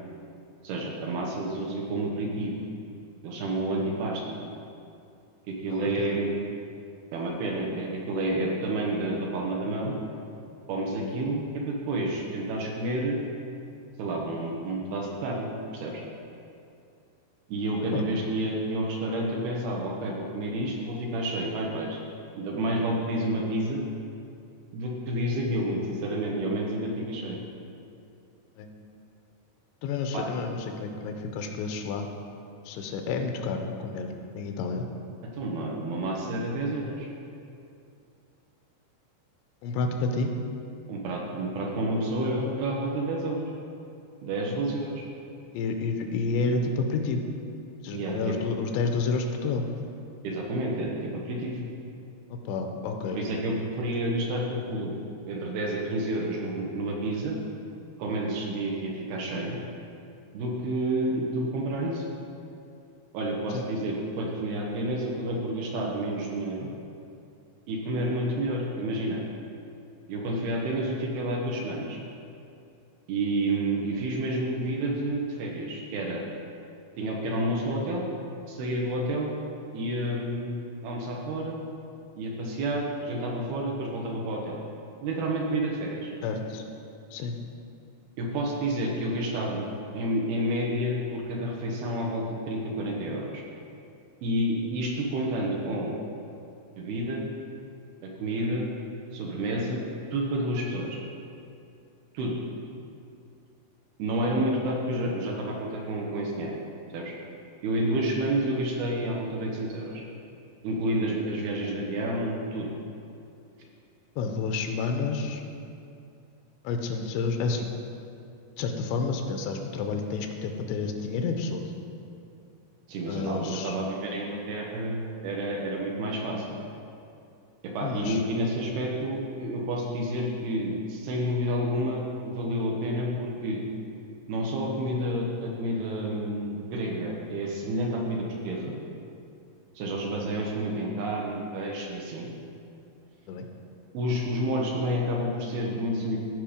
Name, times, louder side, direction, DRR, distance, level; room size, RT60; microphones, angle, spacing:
voice 1, 0.6-2.5 3.2-4.4 5.5-6.3 7.1-10.0 10.7-13.2 14.0-16.0 17.5-22.0 22.4-23.8 24.7-27.4 30.1-30.3 35.3-37.1 40.9-43.5 44.2-45.0 47.9-48.3 50.2-51.6 53.1-54.9 55.3-57.4 58.0-59.6 60.3-62.0 63.1-66.7 67.7-69.2 70.1-72.0 73.1-76.2 77.0-78.0 78.5-79.3 79.7-81.6 82.2-84.6 85.0-86.1 88.2-89.7 89.9-93.4 94.2-95.9 96.8-97.2 98.0-98.7 99.1-99.8 100.1-101.0 102.1-102.4 104.0-106.5 106.9-107.1 107.6-110.0 110.6-112.7 122.9-126.6 127.6-133.6 134.3-138.7 139.8-142.3 143.9-146.2, right 1 dB, 70° right, -1 dB, 2.7 m, -29 dB
voice 2, 5.7-6.1 17.9-18.0 28.6-28.7 29.8-32.1 32.7-34.9 39.6-40.3 45.5-47.2 47.8-49.6 52.3-53.2 63.5-63.6 86.2-86.6 87.1-87.4 114.2-115.4 116.6-117.7 118.6-121.7 123.1-123.7 127.8-128.2 143.3-143.5, left 4 dB, 85° left, 4 dB, 3.0 m, -30 dB
15.5 x 5.5 x 5.1 m, 2.6 s
omnidirectional pair, 5.1 m